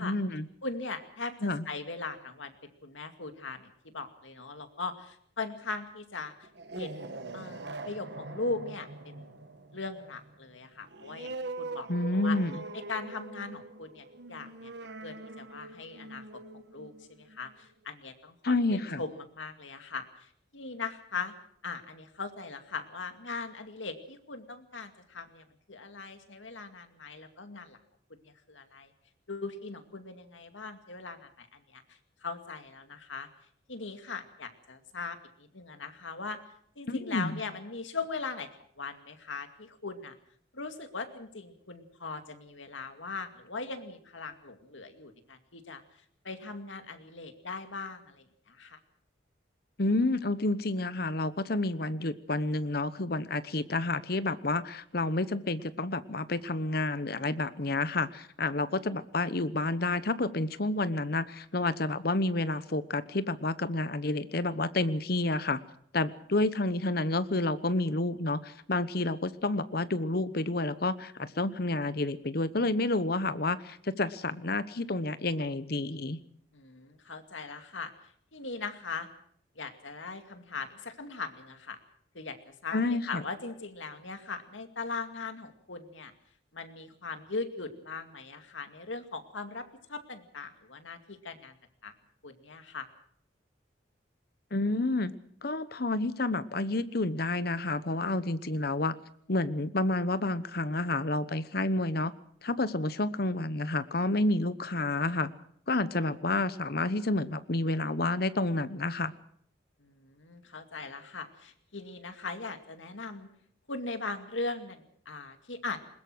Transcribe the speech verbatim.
ค่ะ อืม คุณเนี่ยแทบจะค่ใะ ช้เวลาทั้งวันเป็นคุณแม่ full-time อย่างที่บอกเลยเนาะ แล้วก็ค่อนข้างที่จะเห็น เอ่อ ประโยชน์ของลูกเนี่ยเป็นเรื่องหลักเลยอะค่ะ เพราะว่าอย่างที่คุณบอกอืเลยเนาะว่า ม ในการทำงานของคุณเนี่ยทุกอย่างเนี่ยก็เพื่อที่จะว่าให้อนาคตของลูก ใช่ไหมคะ อันเนี้ยต้องขใช่อชื่นค่ชะ มมาก ๆ เลยอะค่ะ ทีนี้นะคะ อา อันนี้เข้าใจแล้วค่ะว่า งานอดิเรกที่คุณต้องการจะทำเนี่ยมันคืออะไร ใช้เวลานานไหม แล้วก็งานหลักของคุณเนี่ยคืออะไร routine ของคุณเป็นยังไงบ้าง ใช้เวลานานไหม อันเนี้ยเข้าใจแล้วนะคะ ทีนี้ค่ะอยากจะทราบอีกนิดหนึ่งอะนะคะว่า จอืริง ๆ แล้วเนี่ม ยมันมีช่วงเวลาไหนของวันไหมคะที่คุณน่ะรู้สึกว่า จริง ๆ คุณพอจะมีเวลาว่าง หรือว่ายังมีพลังหลงเหลืออยู่ในการที่จะไปทำงานอดิเรกได้บ้าง อะไรอย่างเงี้ยค่ะ? อืม เอาจริง ๆ อะค่ะ เราก็จะมีวันหยุดวันหนึ่งเนาะ คือวันอาทิตย์อะค่ะ ที่แบบว่าเราไม่จำเป็นจะต้องแบบว่าไปทำงาน หรืออะไรแบบเนี้ยค่ะ อา เราก็จะแบบว่าอยู่บ้านได้ ถ้าเผื่อเป็นช่วงวันนั้นน่ะ เราอาจจะแบบว่ามีเวลาโฟกัสที่แบบว่ากับงานอดิเรกได้แบบว่าเต็มที่อะค่ะ แต่ด้วยทั้งนี้ทั้งนั้น ก็คือเราก็มีลูกเนาะ บางทีเราก็จะต้องแบบว่าดูลูกไปด้วย แล้วก็อาจจะต้องทำงานอดิเรกไปด้วย ก็เลยไม่รู้อะค่ะว่า จะจัดสรรหน้าที่ตรงเนี้ยยังไงดี? อืม เข้าใจแล้วค่ะ ทีนี้นะคะอยากจะได้คำถามอีกสักคำถามหนึ่งอะค่ะ คืออยากจะทราไดบ้เลยคค่ะ่ะ ว่าจริง ๆ แล้วเนี่ยค่ะ ในตารางงานของคุณเนี่ยมันมีความยืดหยุ่นบ้างไหมอะคะ ในเรื่องของความรับผิดชอบต่าง ๆ หรือว่าหน้าที่การงานต่าง ๆ ของคุณเนี่ยค่ะ? อืม ก็พอที่จะแบบว่ายืดหยุ่นได้นะคะ เพราะว่าเอาจริง ๆ แล้วอะ เหมือนประมาณว่าบางครั้งอะค่ะ เราไปค่ายมวยเนาะ ถ้าเผื่อสมมุติช่วงกลางวันน่ะค่ะ ก็ไม่มีลูกค้าอะค่ะ ก็อาจจะแบบว่าสามารถที่จะเหมือนแบบมีเวลาว่างได้ตรงนั้นน่ะค่ะ อืม เข้าใจแล้วค่ะ ทีนี้นะคะอยากจะแนะนำคุณในบางเรื่อง น อ่า ที่อาจ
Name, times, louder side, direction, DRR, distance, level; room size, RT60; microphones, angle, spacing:
voice 1, 0.0-0.5 1.4-1.7 11.9-12.6 18.4-19.0 36.9-37.4 49.8-65.6 65.9-76.2 82.7-83.2 94.5-95.1 95.4-98.9 99.3-102.1 102.4-105.3 105.7-109.1, left 2 dB, 55° left, 14 dB, 1.0 m, -29 dB
voice 2, 0.6-2.6 2.8-6.5 6.8-9.3 9.7-12.4 12.9-14.7 15.0-16.4 16.7-16.9 17.2-21.3 21.6-27.8 28.2-28.9 29.3-33.3 33.7-36.4 36.8-38.5 38.8-40.2 40.5-45.8 46.2-48.8 76.5-77.9 78.3-79.1 79.6-81.8 82.1-86.1 86.5-91.5 91.8-91.9 92.2-92.9 109.8-113.3 113.7-115.8, left 3 dB, 90° left, 7 dB, 2.3 m, -39 dB
sound 1, 6.4-17.6, right 2 dB, 65° right, 1.3 m, -43 dB
21.0 x 20.5 x 6.3 m, 0.64 s
head